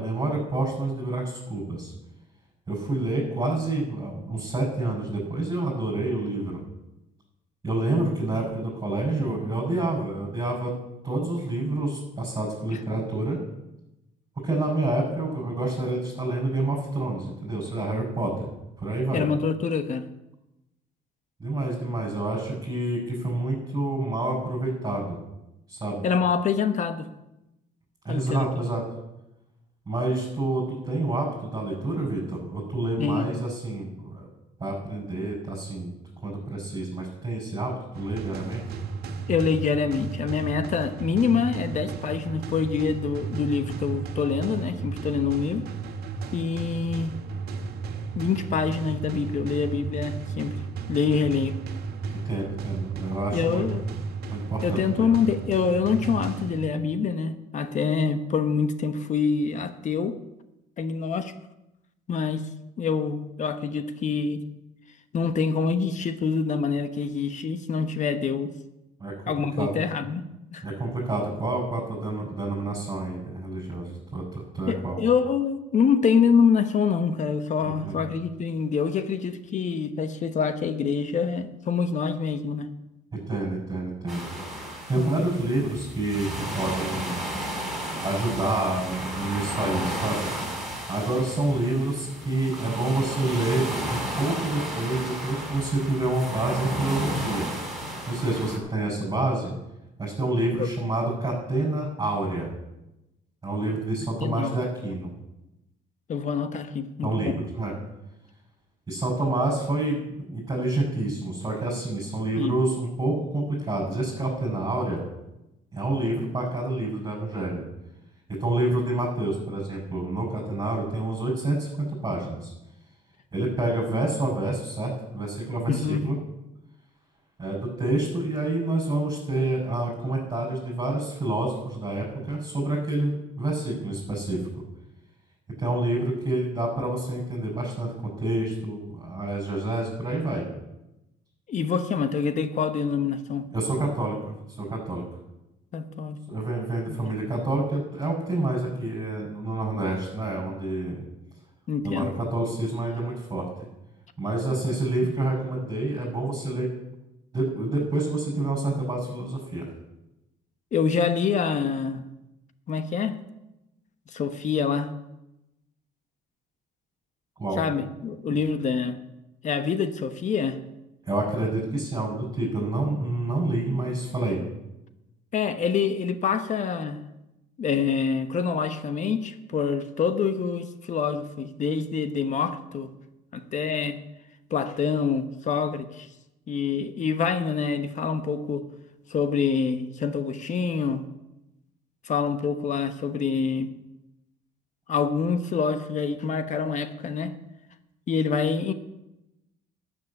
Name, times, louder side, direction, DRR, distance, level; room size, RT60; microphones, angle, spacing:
voice 1, 0.0-1.9 2.7-6.6 7.6-10.7 11.0-13.4 14.4-18.3 18.8-19.3 21.4-25.2 25.7-26.0 28.0-28.8 29.9-34.3 34.6-35.9 36.2-38.6 52.1-53.6 54.3-55.1 69.0-69.1 69.6-69.8 70.6-75.0 77.8-78.0 83.1-84.3 84.9-86.3 86.5-87.2 88.0-90.3 90.9-97.5 98.1-99.5 100.0-102.5 103.4-105.1 107.0-107.7 108.9-115.0 115.7-117.6 118.4-122.5 123.3-126.2 127.4-134.6 135.6-137.9 138.2-140.4 143.5-144.1 144.6-145.0 146.3-151.0 151.8-153.5 154.2-156.7 157.3-159.7 167.4-167.6 168.3-168.4 171.0-174.4, right 2 dB, 25° right, -5 dB, 6.0 m, -28 dB
voice 2, 19.1-20.0 26.0-27.1 28.1-28.6 33.0-33.3 39.3-45.7 46.3-47.2 48.1-50.5 50.9-51.5 53.3-53.8 54.6-60.2 60.8-61.3 62.1-62.5 62.8-64.4 65.1-68.5 69.3-70.2 70.5-70.6 74.7-82.7 84.9-85.3 100.6-100.7 104.2-104.6 106.1-107.4 112.4-112.5 125.7-126.0 141.5-143.5 145.7-146.2 146.9-147.0 151.7-152.1 155.0-155.1 160.7-162.0 162.7-163.2 164.1-164.9 167.6-169.0 169.4-170.6 175.3-177.0 177.6-182.9 183.3-184.0 184.5-186.1 186.5-188.7 189.1-191.0 192.0-193.7 194.9-197.3 198.1-198.7, left 6 dB, 45° left, 11 dB, 1.1 m, -26 dB
sound 1, 37.9-56.9, right 5 dB, 70° right, 1.7 m, -34 dB
sound 2, 84.1-98.6, equal, ahead, 6.6 m, -33 dB
12.0 x 7.5 x 9.9 m, 0.92 s
cardioid pair, 110°, 17 cm